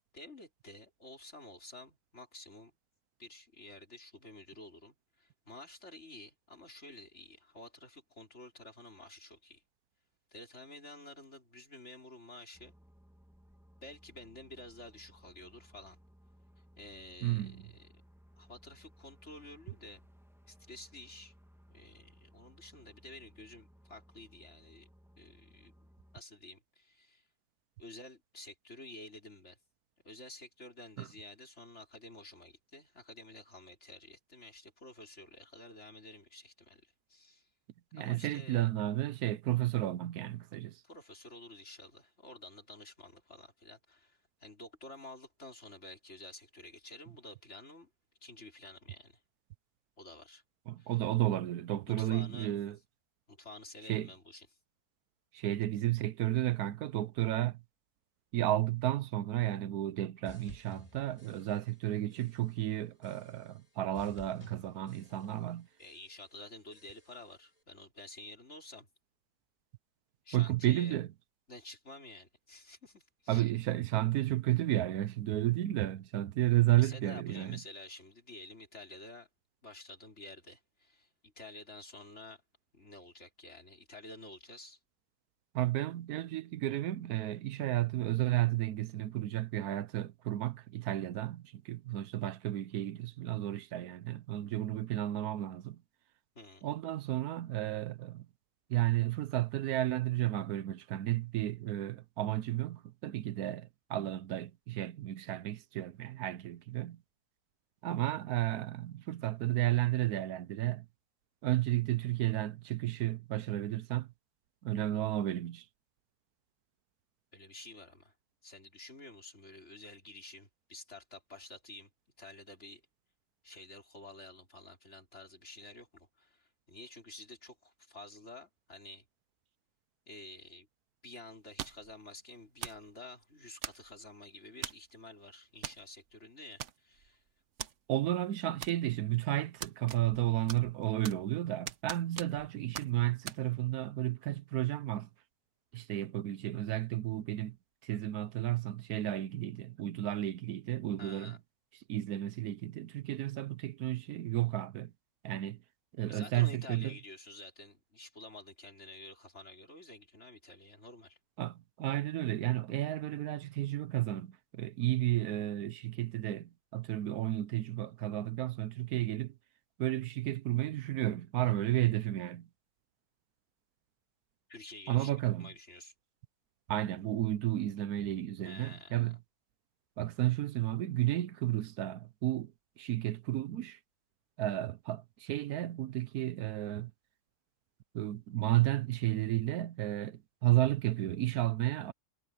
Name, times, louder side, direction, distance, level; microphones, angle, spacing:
voice 1, 0.1-2.7 3.2-9.6 10.3-12.7 13.8-16.0 16.8-17.9 18.4-20.0 20.5-21.3 21.7-24.9 25.2-25.9 26.1-27.2 27.8-29.6 30.0-37.5 37.9-38.6 40.8-47.9 48.2-49.2 50.0-50.4 50.8-51.0 51.9-52.5 53.3-54.5 65.1-65.4 65.8-68.9 70.2-71.0 71.5-73.5 76.8-79.3 79.6-82.4 82.7-84.8 96.3-96.7 117.3-118.1 118.4-121.9 122.2-122.8 123.4-129.0 130.1-130.7 131.0-137.2 151.0-151.4 156.1-161.2 174.5-175.1 175.4-175.9 178.4-179.1, left 2 dB, 50° left, 5.2 m, -51 dB
sound 1, 12.5-26.2, equal, ahead, 1.5 m, -62 dB
voice 2, 17.2-17.6 31.0-31.1 37.9-40.8 50.7-52.8 53.9-54.1 55.3-57.6 58.3-65.7 70.3-71.1 73.3-77.6 85.5-95.8 96.6-98.3 98.7-107.0 107.8-110.9 111.4-114.1 114.6-115.6 137.9-145.1 145.7-147.6 147.8-151.4 151.9-154.9 155.2-155.6 155.9-157.0 161.4-169.3 169.8-172.5 174.9-175.5 176.7-179.2 180.0-183.8 184.4-186.9 187.9-191.9, right 14 dB, 85° right, 1.2 m, -32 dB
sound 2, 60.3-61.8 62.1-62.6 63.0-63.7 63.9-65.5 65.8-66.3 66.7-67.4, equal, 25° left, 6.1 m, -55 dB
sound 3, 131.6-131.9 132.6-132.9 133.6-134.1 134.6-134.9 135.6-135.8 136.1-136.2 136.6-137.1 137.6-137.7 138.6-139.1 139.6-140.2 140.5-141.3 141.7-142.5 142.7-142.9 143.3-143.4, right 9 dB, 55° right, 1.1 m, -41 dB
omnidirectional pair, 1.6 m